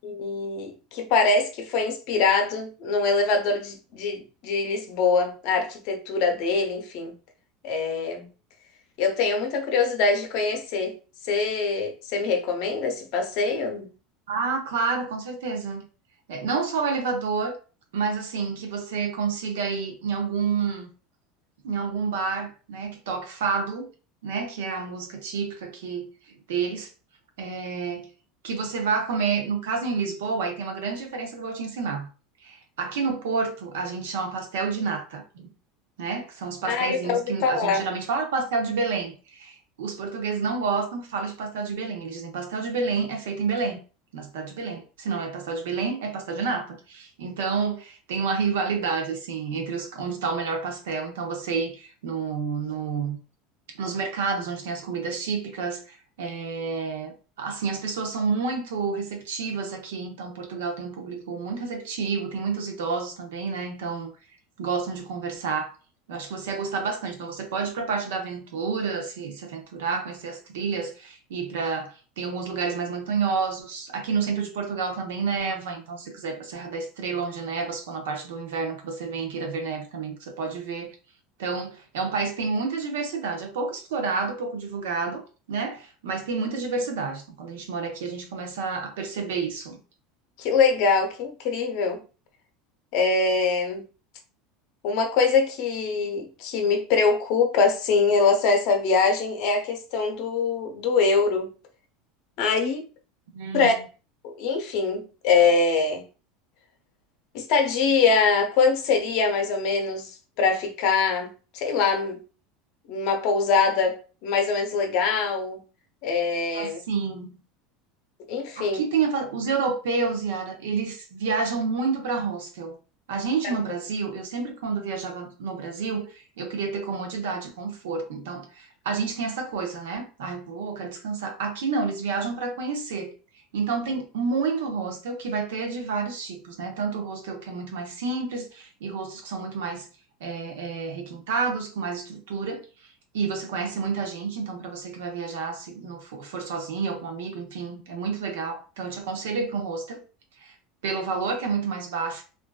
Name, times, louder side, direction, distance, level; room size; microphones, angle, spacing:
voice 1, 0.0-7.1 7.6-8.3 9.0-11.0 11.2-13.9 36.6-37.8 90.4-92.0 92.9-93.8 94.8-101.5 102.4-102.8 103.5-103.7 104.2-106.0 107.3-112.2 112.9-115.6 116.0-116.8 118.3-118.8 123.4-123.5, left 4 dB, 65° left, 0.6 m, -23 dB
voice 2, 14.3-15.9 16.3-17.6 17.9-20.9 21.6-23.9 24.2-26.9 27.4-28.1 28.4-32.1 32.4-35.5 36.0-43.8 44.1-53.2 53.8-64.1 64.6-65.7 66.1-81.0 81.4-89.8 103.3-103.7 116.5-117.4 118.6-122.8 123.1-133.1 133.5-139.9 140.2-142.6 143.1-150.0 150.4-150.5 150.8-152.2, right 5 dB, 85° right, 0.6 m, -29 dB
2.5 x 2.2 x 2.2 m
supercardioid pair, 110°, 0 cm